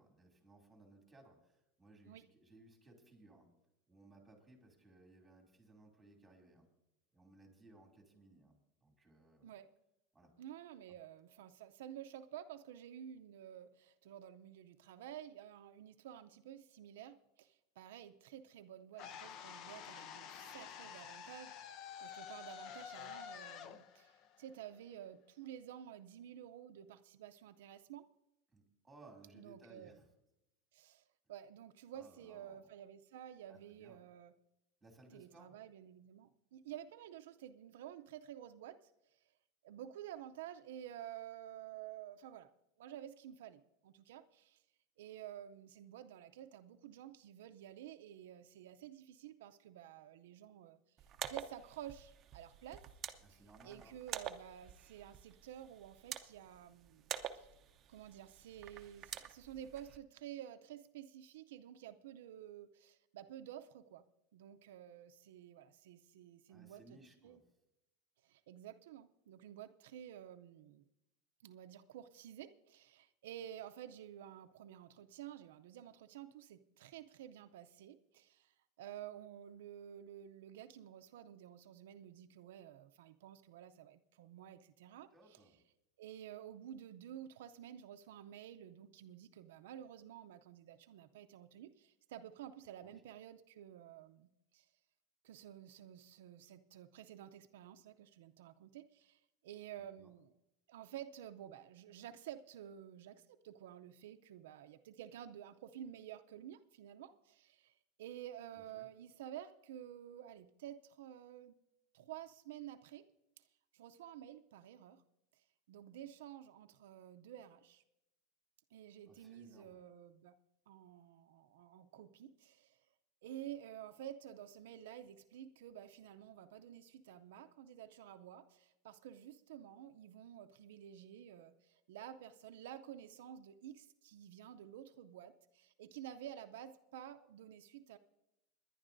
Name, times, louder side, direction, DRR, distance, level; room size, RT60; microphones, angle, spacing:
voice 1, 0.0-3.5 3.9-6.7 7.1-9.5 10.1-10.3 10.9-11.0 28.5-30.1 31.9-32.7 33.5-34.1 34.8-35.6 53.2-54.0 66.5-67.4 85.1-85.6 92.8-93.0 99.8-100.1 108.7-108.9 119.0-119.8, right 2 dB, 5° right, 2 dB, 2.6 m, -62 dB
voice 2, 10.4-28.0 29.3-29.9 30.7-34.3 35.1-38.8 39.6-42.5 42.8-44.6 45.0-50.8 51.2-52.8 53.3-57.5 57.9-64.0 64.3-67.0 67.2-67.4 68.2-70.9 71.4-85.1 86.0-94.7 95.2-100.3 100.7-111.5 111.9-113.1 113.4-113.5 113.7-115.0 115.3-117.8 118.7-120.4 120.7-122.8 123.2-138.0, right 11 dB, 90° right, 7 dB, 0.5 m, -51 dB
sound 1, 19.0-25.1, left 8 dB, 45° left, 0.6 m, -50 dB
sound 2, 51.0-60.0, right 9 dB, 30° right, 0.6 m, -48 dB
26.0 x 11.0 x 2.6 m, 0.87 s
supercardioid pair, 150°, 0 cm